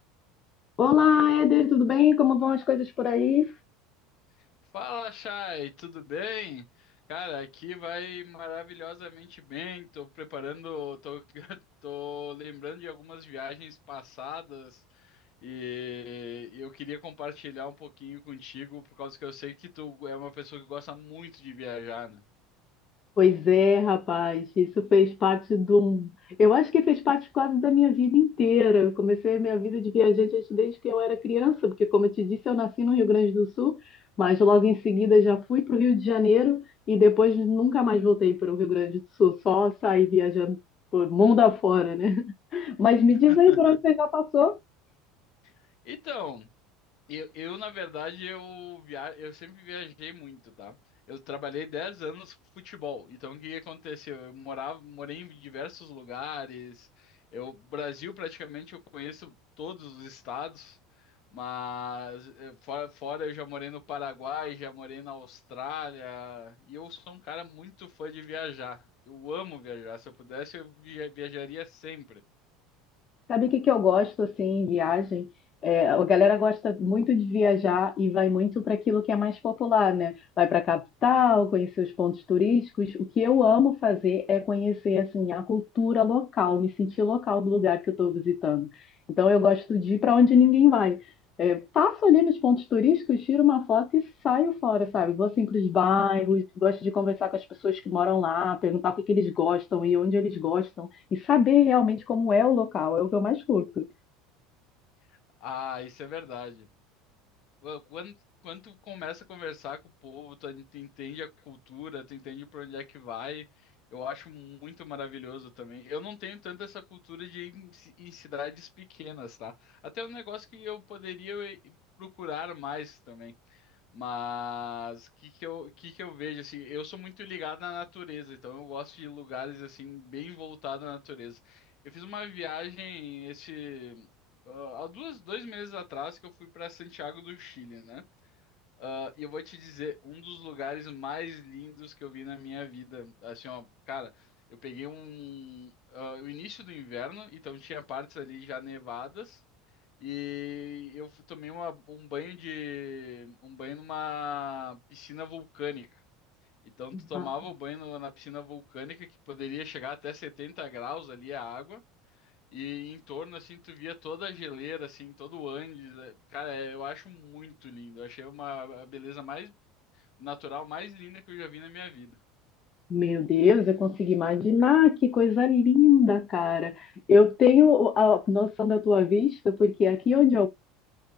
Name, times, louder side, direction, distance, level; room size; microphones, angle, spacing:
voice 1, 0.8-3.5 23.2-26.1 26.4-40.6 40.9-44.6 73.3-75.3 75.6-91.1 91.4-103.9 157.1-157.2 172.9-180.5, left 7 dB, 25° left, 0.4 m, -23 dB
voice 2, 4.7-22.2 43.1-43.8 45.4-45.5 45.8-46.5 47.1-50.8 51.1-72.2 95.6-95.7 96.0-96.2 105.4-106.7 107.6-108.1 108.4-134.1 134.4-138.0 138.8-149.4 150.0-155.9 156.6-161.8 162.2-169.5 170.0-172.2, left 8 dB, 45° left, 1.0 m, -39 dB
4.6 x 3.5 x 3.0 m
cardioid pair, 170°, 0 cm